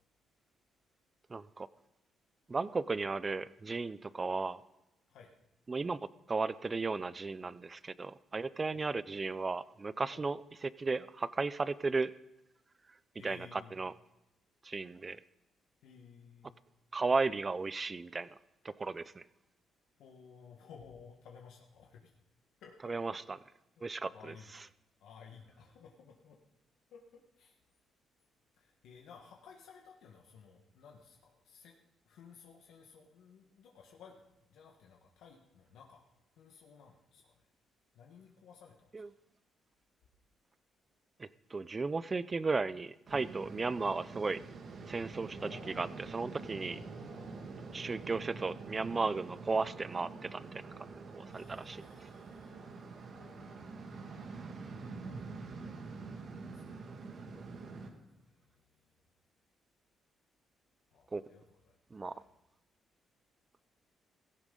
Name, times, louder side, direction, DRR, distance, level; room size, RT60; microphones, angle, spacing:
voice 1, 1.3-1.7 2.5-4.6 5.7-6.0 6.3-12.1 13.2-13.9 14.6-15.2 16.9-18.3 18.6-19.2 22.8-23.4 23.8-24.3 38.9-39.1 41.2-44.4 44.9-45.5 45.8-46.8 47.7-50.5 51.1-51.8 61.1-61.2 61.9-62.1, right 4 dB, 30° right, 17 dB, 0.6 m, -35 dB
voice 2, 13.2-13.8 15.8-16.6 20.0-22.1 22.6-23.2 23.8-24.5 25.0-26.4 26.9-27.6 28.5-31.7 32.0-36.1 36.4-37.5 37.9-38.9 43.5-43.8 45.4-47.8 51.2-57.2 57.7-58.0 58.3-58.9 60.9-61.8 62.1-62.3, left 6 dB, 85° left, 1 dB, 1.4 m, -57 dB
sound 1, 43.1-57.9, right 4 dB, 55° right, 2.0 m, -46 dB
16.5 x 14.5 x 3.9 m, 0.92 s
cardioid pair, 90°, 0 cm